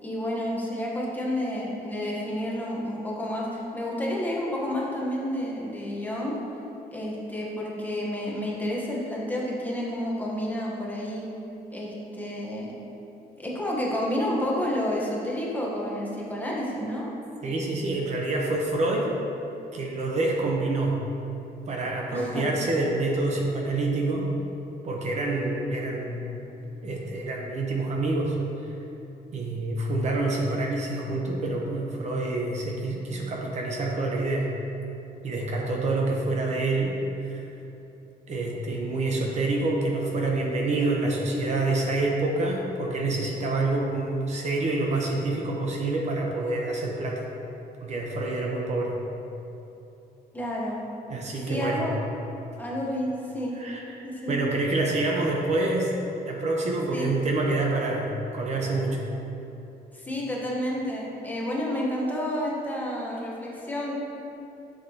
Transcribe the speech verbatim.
Y bueno, sería cuestión de, de definirlo un, un poco más. Me gustaría leer un poco más también de, de Jung, este, porque me, me interesa el planteo que tiene, cómo combina por ahí, este, es como que combina un poco lo esotérico con el psicoanálisis, ¿no? Sí, sí, sí, en realidad fue Freud que lo descombinó para Ajá, apropiarse del método psicoanalítico, porque eran, eran, este, eran íntimos amigos y fundaron el psicoanálisis juntos, pero Freud se qui- quiso capitalizar toda la idea y descartó todo lo que fuera de él, este, muy esotérico, que no fuera bienvenido en la sociedad de esa época, porque él necesitaba algo mm, serio y lo más científico posible para poder hacer plata, porque Freud era muy pobre. claro. Así que Sí, bueno, algo, algo vi, sí, sí, bueno, sí. ¿querés que la sigamos después, la próxima? Porque es un Sí, tema que da para colgarse mucho. sí, totalmente. Eh, bueno, me encantó esta reflexión.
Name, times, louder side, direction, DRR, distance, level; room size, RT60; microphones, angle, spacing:
voice 1, 0.0-6.4 6.9-11.3 11.7-12.7 13.4-17.1 22.1-22.4 50.3-50.8 51.5-52.0 52.6-53.5 54.0-54.4 56.9-57.1 59.9-63.9, left 1 dB, 10° left, -4 dB, 1.0 m, -30 dB
voice 2, 17.4-19.1 19.7-21.0 21.7-24.3 24.8-26.3 26.8-28.4 28.7-28.8 29.3-34.5 35.2-37.5 38.3-47.3 47.8-49.0 51.1-51.9 53.6-55.9 56.3-59.0, right 2 dB, 45° right, -1 dB, 0.8 m, -27 dB
9.6 x 6.5 x 2.8 m, 2.9 s
wide cardioid pair, 175°, 17 cm